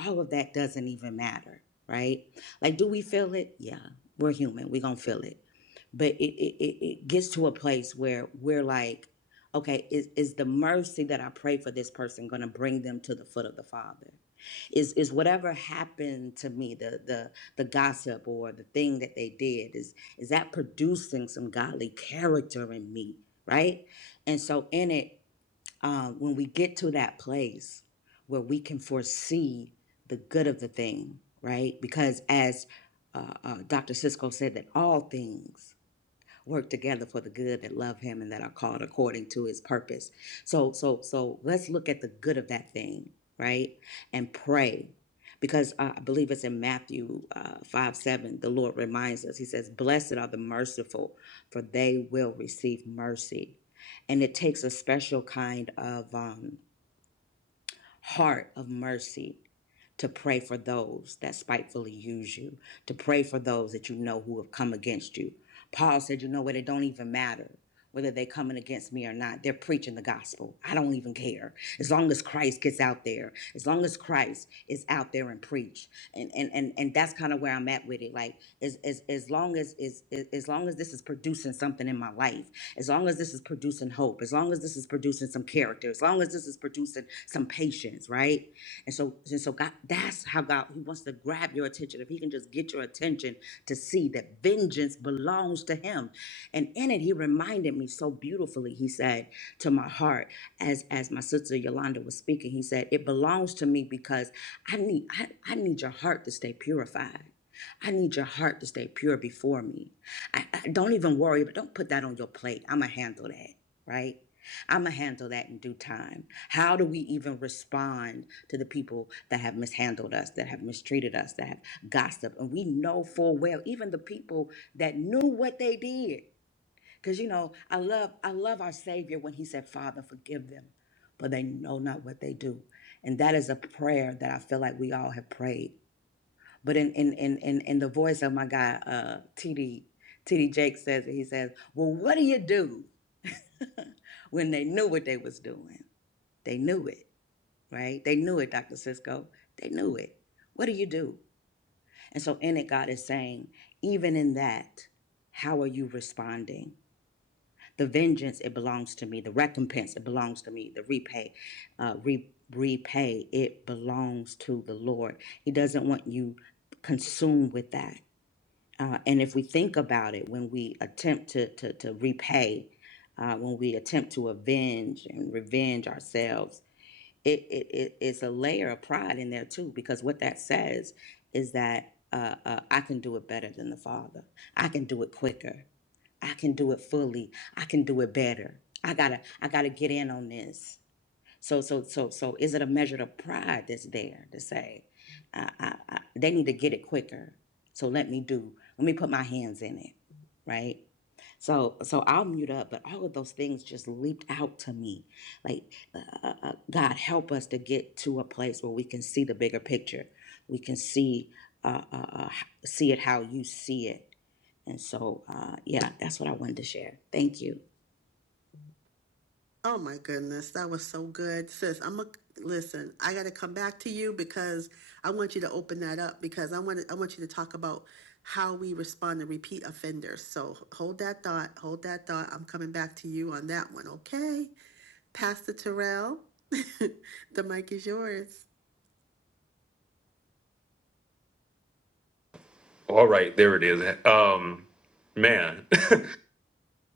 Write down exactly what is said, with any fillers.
all of that doesn't even matter, right? Like, do we feel it? Yeah, we're human. We're going to feel it. But it, it, it gets to a place where we're like, okay, is, is the mercy that I pray for this person going to bring them to the foot of the Father? Is is whatever happened to me, the the the gossip or the thing that they did, is is that producing some godly character in me, right? And so in it, uh, when we get to that place where we can foresee the good of the thing, right? Because as uh, uh, Doctor Cisco said, that all things work together for the good that love him and that are called according to his purpose. So so so let's look at the good of that thing, right? And pray. Because uh, I believe it's in Matthew uh, five seven, the Lord reminds us, he says, blessed are the merciful, for they will receive mercy. And it takes a special kind of um, heart of mercy to pray for those that spitefully use you, to pray for those that you know who have come against you. Paul said, you know what, it don't even matter whether they're coming against me or not. They're preaching the gospel. I don't even care. As long as Christ gets out there, as long as Christ is out there and preach. And and and, and that's kind of where I'm at with it. Like, as as as long as is as long as this is producing something in my life, as long as this is producing hope, as long as this is producing some character, as long as this is producing some patience, right? And so and so God, that's how God, he wants to grab your attention. If he can just get your attention to see that vengeance belongs to him. And in it, he reminded me so beautifully, he said to my heart, as as my sister Yolanda was speaking, he said, it belongs to me because I need I, I need your heart to stay purified. I need your heart to stay pure before me. I, I don't even worry, but don't put that on your plate. I'm going to handle that, right? I'm going to handle that in due time. How do we even respond to the people that have mishandled us, that have mistreated us, that have gossiped? And we know full well, even the people that knew what they did. Because, you know, I love I love our Savior when he said, Father, forgive them, but they know not what they do. And that is a prayer that I feel like we all have prayed. But in in in in, in the voice of my guy, uh, T D T D Jake says it, he says, well, what do you do when they knew what they was doing? They knew it, right? They knew it, Doctor Cisco. They knew it. What do you do? And so in it, God is saying, even in that, how are you responding? The vengeance, it belongs to me. The recompense, it belongs to me. The repay, uh, re- repay, it belongs to the Lord. He doesn't want you consumed with that. Uh, and if we think about it, when we attempt to to, to repay, uh, when we attempt to avenge and revenge ourselves, it, it, it it's a layer of pride in there too, because what that says is that uh, uh, I can do it better than the Father. I can do it quicker. I can do it fully. I can do it better. I gotta, I gotta get in on this. So, so, so, so, is it a measure of pride that's there to say, I, I, I, they need to get it quicker? So let me do. Let me put my hands in it, right? So, so I'll mute up. But all of those things just leaped out to me. Like, uh, uh, God, help us to get to a place where we can see the bigger picture. We can see, uh, uh, uh, see it how you see it. And so, uh, yeah, that's what I wanted to share. Thank you. Oh, my goodness. That was so good. Sis, I'm a, listen, I got to come back to you because I want you to open that up because I want to, I want you to talk about how we respond to repeat offenders. So hold that thought. Hold that thought. I'm coming back to you on that one, okay? Pastor Terrell, the mic is yours. All right, there it is. Um, man,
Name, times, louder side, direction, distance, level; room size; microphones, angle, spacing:
voice 1, 0.0-1.6 1.9-3.9 4.2-5.3 5.9-9.0 9.5-13.9 14.4-23.1 23.5-25.1 25.8-27.8 28.3-29.7 30.1-31.2 31.4-32.8 33.1-35.5 36.3-43.0 43.4-44.9 45.3-53.5 53.8-56.6 58.0-59.3 60.0-67.5 67.9-78.3 78.6-107.3 107.5-113.5 113.9-114.1 114.4-126.2 127.0-130.6 131.2-135.7 136.5-139.8 140.1-142.9 143.2-143.4 143.8-145.8 146.5-147.0 147.7-149.3 149.6-150.1 150.6-151.2 152.0-153.5 153.8-154.9 155.3-156.7 157.6-162.2 162.5-166.3 166.8-168.0 168.8-176.5 176.8-181.8 182.1-185.6 186.2-188.5 188.8-190.7 191.4-197.3 197.8-198.5 198.8-200.7 201.2-214.0 214.7-217.6 218.5-218.7, left 5 dB, 60° left, 0.4 m, -30 dB
voice 2, 219.6-222.1 222.4-236.2 236.5-238.3, right 4 dB, 75° right, 0.4 m, -34 dB
voice 3, 242.9-244.6 245.2-246.2, right 1 dB, 5° right, 0.4 m, -22 dB
9.3 x 5.2 x 5.6 m
head